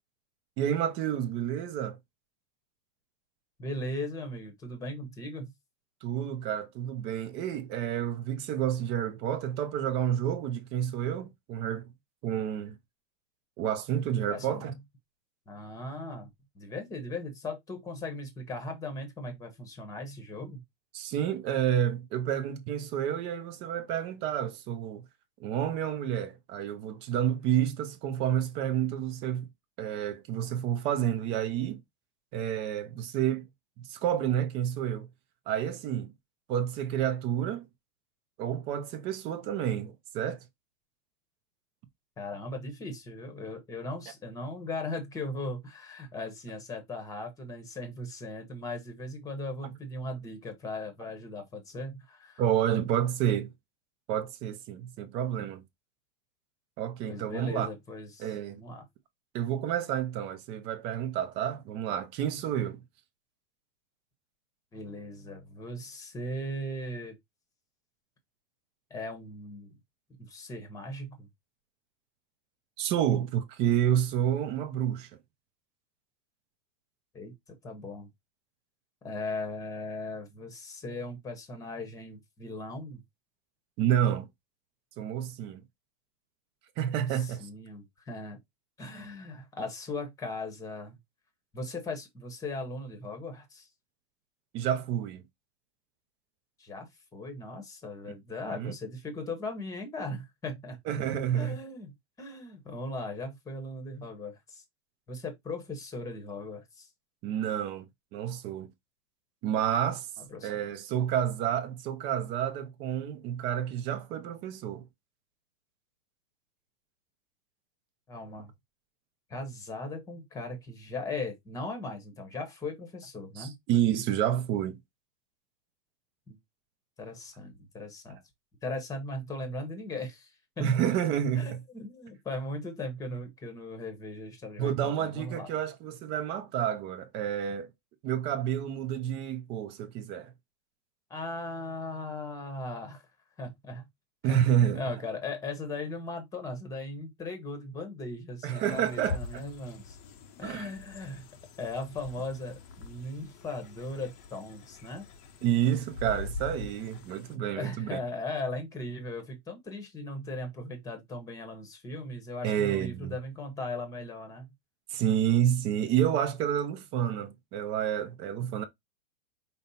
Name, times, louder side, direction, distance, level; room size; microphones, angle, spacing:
voice 1, 0.6-2.0 6.0-11.9 12.2-12.8 13.6-14.7 20.9-25.0 25.4-29.5 29.8-31.8 32.3-33.5 33.8-35.1 35.5-36.1 36.5-37.6 38.4-40.4 52.4-53.5 54.1-55.6 56.8-57.7 58.2-58.6 59.3-62.8 72.8-75.1 83.8-84.3 85.0-85.6 86.8-87.5 94.5-95.3 98.5-98.7 100.9-101.6 107.2-108.7 109.4-110.1 110.4-114.9 123.4-124.8 130.6-131.6 134.6-137.7 138.0-140.3 144.2-144.8 148.4-149.2 150.4-150.7 155.4-158.0 162.4-163.2 164.9-168.6, right 10 dB, 20° right, 0.4 m, -29 dB
voice 2, 3.6-5.5 14.3-14.7 15.5-20.6 42.2-52.4 57.0-58.8 64.7-67.2 68.9-69.8 70.2-71.3 77.1-77.3 77.6-78.1 79.0-83.0 87.1-88.4 88.8-91.0 91.5-93.7 96.6-96.9 97.1-100.8 101.3-101.9 102.2-104.6 105.1-106.9 110.2-110.7 118.1-118.5 119.3-123.6 126.3-126.4 127.0-128.2 128.6-130.7 131.4-135.5 141.1-143.1 143.4-143.9 144.2-150.0 150.4-151.3 151.6-155.1 157.6-164.5, left 2 dB, 10° left, 0.9 m, -38 dB
sound 1, 148.7-157.4, left 4 dB, 35° left, 0.6 m, -43 dB
5.3 x 2.1 x 4.0 m
supercardioid pair, 160°, 31 cm